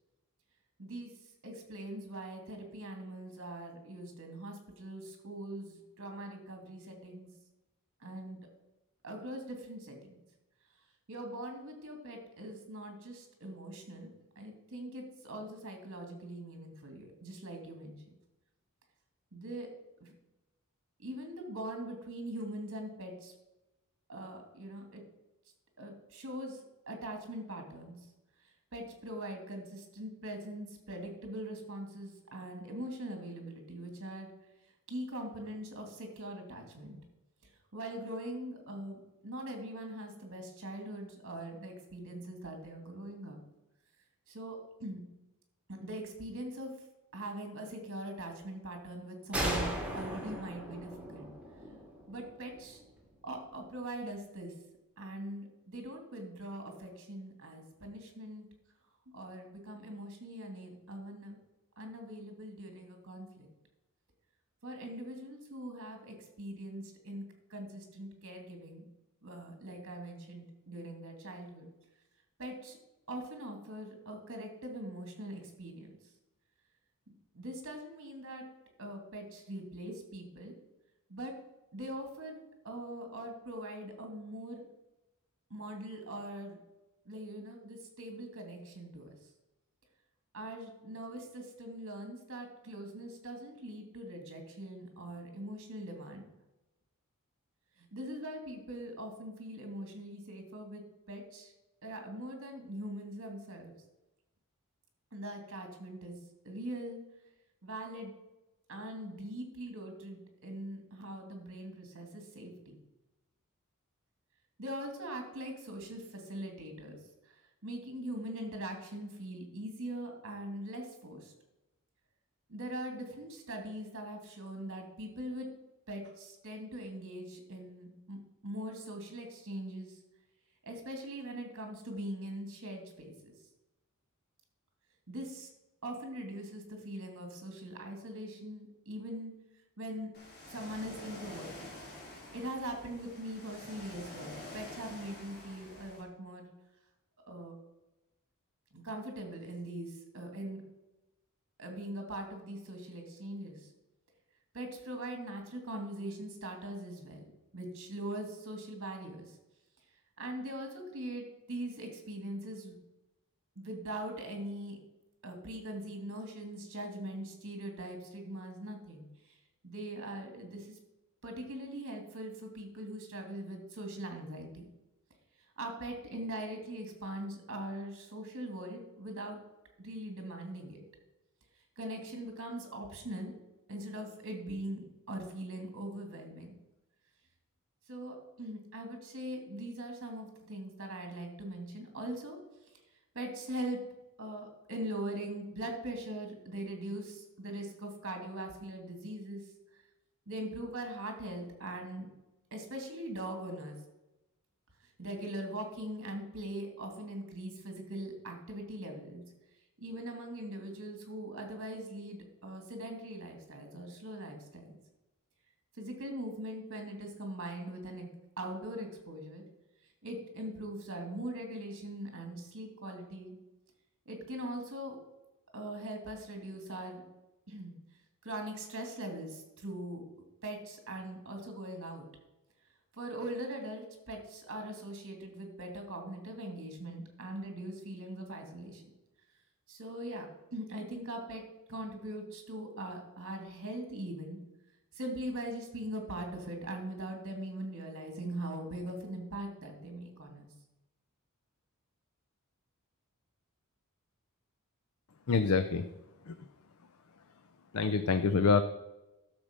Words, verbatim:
This explains why therapy animals are used in hospitals, schools, trauma recovery settings, and across different settings. Your bond with your pet is not just emotional, I think it's also psychologically meaningful, you- just like you mentioned. The even the bond between humans and pets, uh, you know, it uh, shows attachment patterns. Pets provide consistent presence, predictable responses, and emotional availability, which are key components of secure attachment. While growing, uh, not everyone has the best childhoods or the experiences that they are growing up. So, the experience of having a secure attachment pattern with someone already might be difficult. But pets uh, uh, provide us this, and they don't withdraw affection as punishment or become emotionally una- un- unavailable during a conflict. For individuals who have experienced inconsistent caregiving, uh, like I mentioned during their childhood, pets often offer a corrective emotional experience. This doesn't mean that uh, pets replace people, but they offer uh, or provide a more model or like you know this stable connection to us. Our nervous system learns that closeness doesn't lead to rejection or emotional demand. This is why people often feel emotionally safer with pets uh, more than humans themselves. The attachment is real, valid, and deeply rooted in how the brain processes safety. They also act like social facilitators, making human interaction feel easier and less forced. There are different studies that have shown that people with pets tend to engage in m- more social exchanges, especially when it comes to being in shared spaces. This often reduces the feeling of social isolation, even when someone is introverted. It has happened with me personally as well. Pets have made me feel a lot more uh, comfortable in these, uh, in uh, being a part of these social exchanges. Pets provide natural conversation starters as well, which lowers social barriers. And they also create these experiences without any uh, preconceived notions, judgments, stereotypes, stigmas, nothing. They are, this is particularly helpful for people who struggle with social anxiety. Our pet indirectly expands our social world without really demanding it. Connection becomes optional instead of it being or feeling overwhelming. So, I would say these are some of the things that I'd like to mention. Also, pets help uh, in lowering blood pressure, they reduce the risk of cardiovascular diseases, they improve our heart health, and especially dog owners. Regular walking and play often increase physical activity levels, even among individuals who otherwise lead uh, sedentary lifestyles or slow lifestyles. Physical movement, when it is combined with an outdoor exposure, it improves our mood regulation and sleep quality. It can also uh, help us reduce our chronic stress levels through pets and also going out. For older adults, pets are associated with better cognitive engagement and reduced feelings of isolation. So, yeah, I think our pet contributes to our, our health even simply by just being a part of it and without them even realizing how big of an impact that they make on us. Exactly. Thank you. Thank you. So you are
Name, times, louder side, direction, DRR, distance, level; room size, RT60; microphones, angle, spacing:
voice 1, 0.8-1.1 1.4-7.3 8.0-8.4 9.0-10.2 11.1-18.0 19.3-19.7 20.0-20.1 21.0-23.3 24.1-25.0 25.8-28.0 28.7-34.3 34.9-37.0 37.7-43.4 44.3-45.0 45.7-46.7 47.1-51.3 52.1-52.8 53.2-54.5 55.0-58.5 59.1-61.4 61.8-63.5 64.6-68.9 69.2-71.7 72.4-72.8 73.1-75.9 77.1-78.5 78.8-80.5 81.1-81.3 81.7-84.7 85.5-86.6 87.0-89.2 90.3-96.3 97.8-100.8 101.1-101.5 101.8-103.7 105.1-106.2 106.4-107.0 107.6-108.1 108.7-112.8 114.6-117.0 117.3-121.3 122.5-125.5 125.9-130.0 130.6-133.3 135.1-135.5 135.8-139.3 139.8-140.1 140.5-141.7 142.3-146.4 147.3-147.6 148.7-150.6 151.6-153.7 154.5-157.2 157.5-159.4 160.2-162.8 163.6-164.8 165.2-169.4 169.6-170.8 171.2-174.7 175.6-179.4 179.8-180.8 181.8-183.3 183.7-186.6 187.9-192.4 193.1-193.8 194.2-199.5 200.3-202.1 202.5-203.8 205.0-209.2 209.8-214.7 215.7-218.1 218.4-219.4 220.0-223.4 224.1-225.0 225.5-227.0 227.5-227.8 228.2-232.1 232.9-238.8 239.7-241.4 241.7-244.4 244.9-250.5, right 1 dB, 65° right, 4 dB, 2.5 m, -42 dB
sound 1, 49.3-52.9, right 1 dB, 5° right, 2.6 m, -37 dB
Ocean, 140.1-146.0, left 1 dB, 50° left, 2.9 m, -48 dB
voice 2, 255.3-255.8 256.3-256.4 257.7-258.6, left 5 dB, 75° left, 10 dB, 0.5 m, -26 dB
12.0 x 6.8 x 5.2 m, 0.99 s
head